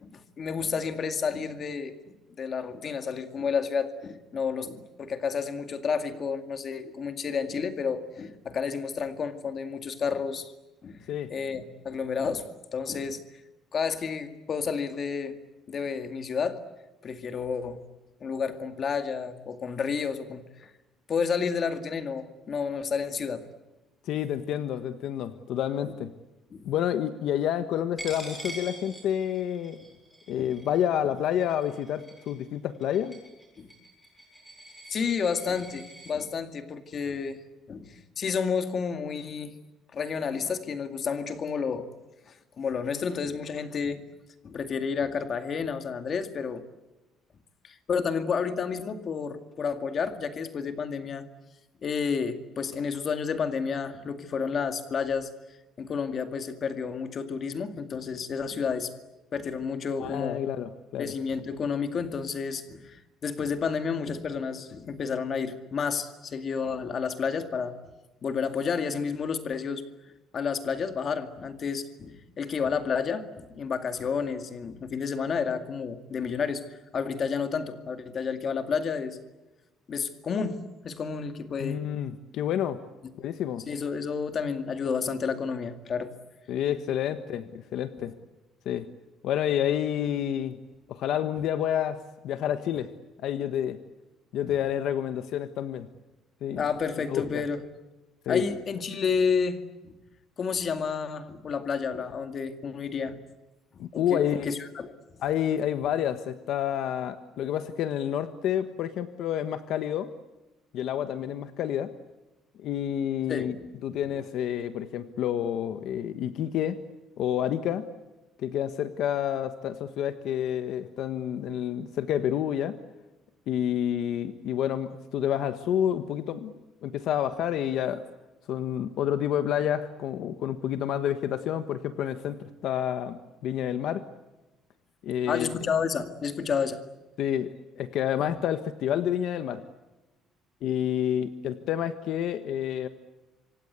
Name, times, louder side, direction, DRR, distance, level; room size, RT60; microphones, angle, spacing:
voice 1, 0.0-2.0 2.4-10.5 10.8-13.2 13.7-15.4 15.7-16.6 17.0-17.8 18.2-20.7 21.1-23.5 26.5-26.7 30.4-30.5 33.6-33.7 34.9-37.4 37.7-39.5 39.9-41.9 42.3-44.0 44.4-46.6 47.6-51.3 51.8-55.3 55.8-58.9 59.3-60.4 61.0-67.8 68.2-69.8 70.3-76.6 76.9-79.2 79.9-80.6 80.8-81.8 83.7-86.1 96.6-97.6 98.3-99.6 100.4-103.2 103.7-104.9 113.3-113.7 114.1-114.2 135.3-136.8 138.2-138.3, left 6 dB, 35° left, 8 dB, 2.1 m, -30 dB
voice 2, 24.0-26.1 26.6-29.8 30.3-33.2 60.0-61.1 81.6-82.8 83.2-83.7 86.5-88.1 88.6-88.9 89.2-90.6 90.9-92.9 93.2-93.8 94.3-95.9 96.4-96.6 97.1-97.4 98.2-98.4 103.8-104.6 105.2-110.1 110.7-111.9 112.6-113.5 113.8-116.8 117.2-117.9 118.4-122.8 123.5-126.5 126.8-128.0 128.5-134.0 135.0-135.6 137.2-139.6 140.6-142.9, left 10 dB, 55° left, 10 dB, 1.3 m, -29 dB
Coin (dropping), 28.0-36.1, equal, 5° left, 7.4 m, -45 dB
28.0 x 25.5 x 8.2 m, 1.1 s
cardioid pair, 170°, 0 cm